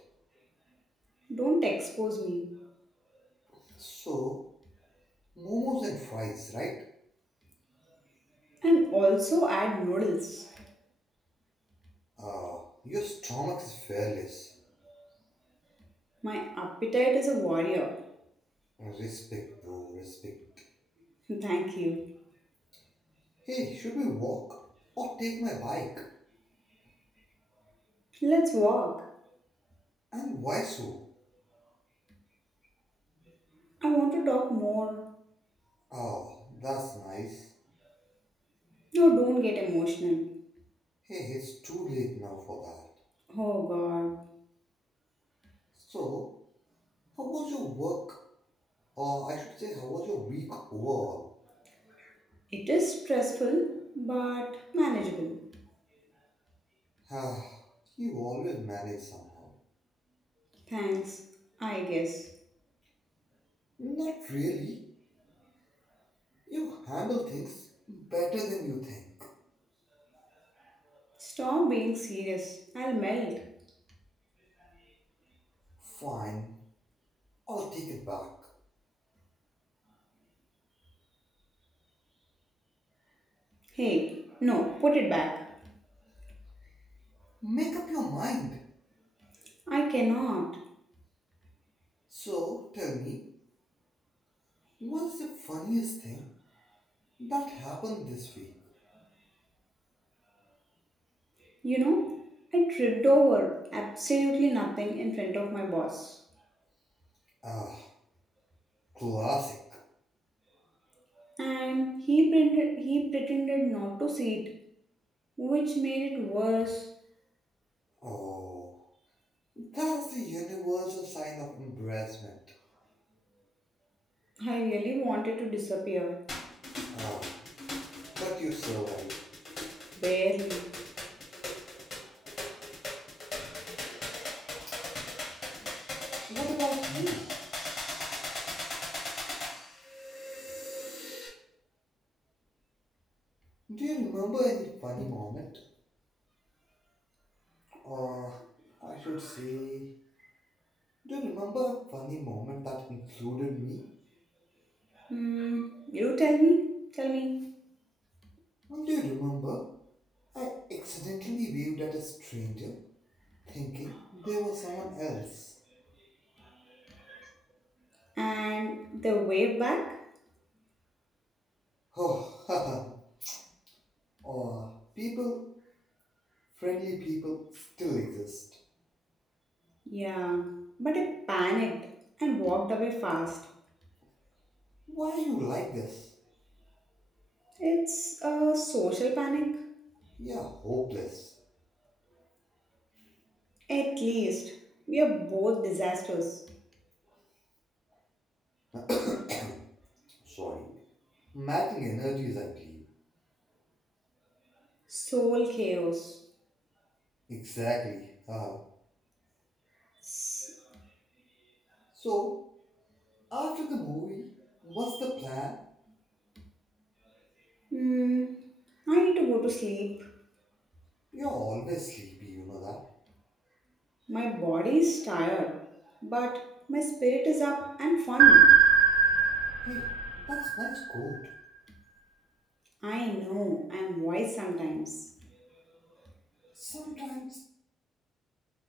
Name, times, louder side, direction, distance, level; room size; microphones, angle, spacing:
voice 1, 1.3-2.5 8.6-10.7 16.2-18.1 21.3-22.1 28.2-29.1 33.8-35.1 38.9-40.3 43.3-44.2 52.5-55.4 60.7-61.2 61.6-62.3 71.2-73.4 83.7-85.6 89.7-90.6 101.6-102.2 102.5-106.2 111.4-114.5 115.4-116.9 124.4-126.3 128.0-128.2 130.0-130.7 136.4-136.5 145.0-145.1 155.1-157.5 168.2-170.0 179.9-180.5 180.8-181.9 182.2-183.4 187.6-189.7 193.7-194.5 194.9-196.4 204.9-206.2 210.1-210.5 214.7-215.0 217.7-218.4 218.9-220.1 224.1-225.7 226.0-228.6 232.8-234.9, right 1 dB, 15° right, 0.8 m, -28 dB
voice 2, 3.6-4.4 5.4-6.7 12.2-14.5 18.8-20.3 23.4-24.6 25.0-26.0 30.1-31.0 35.9-37.5 41.0-42.8 45.9-46.3 47.2-48.2 49.0-51.2 51.9-52.1 57.0-57.6 58.0-59.5 63.8-64.8 66.5-69.0 75.8-76.5 77.5-78.3 87.4-88.6 92.1-93.2 94.8-96.3 97.2-98.5 107.4-107.9 108.9-109.8 118.0-118.9 119.6-122.4 126.7-127.4 128.1-129.1 134.5-134.7 135.6-135.7 136.3-137.3 143.7-145.5 147.8-148.4 148.8-149.9 151.0-153.8 155.4-155.6 158.7-159.6 160.3-162.8 163.5-165.5 166.8-167.3 171.9-173.4 174.2-175.4 176.6-178.4 184.9-186.1 190.2-191.3 198.7-199.6 200.3-200.7 201.3-202.8 207.3-208.6 211.9-212.3 213.3-214.3 214.6-215.6 221.1-222.8 229.7-229.9 230.3-231.2 236.5-237.4, equal, 15° left, 0.8 m, -35 dB
sound 1, 126.3-141.3, left 1 dB, 40° left, 1.1 m, -39 dB
sound 2, 228.2-231.1, right 6 dB, 85° right, 0.4 m, -20 dB
2.9 x 2.1 x 4.0 m
cardioid pair, 90°, 0 cm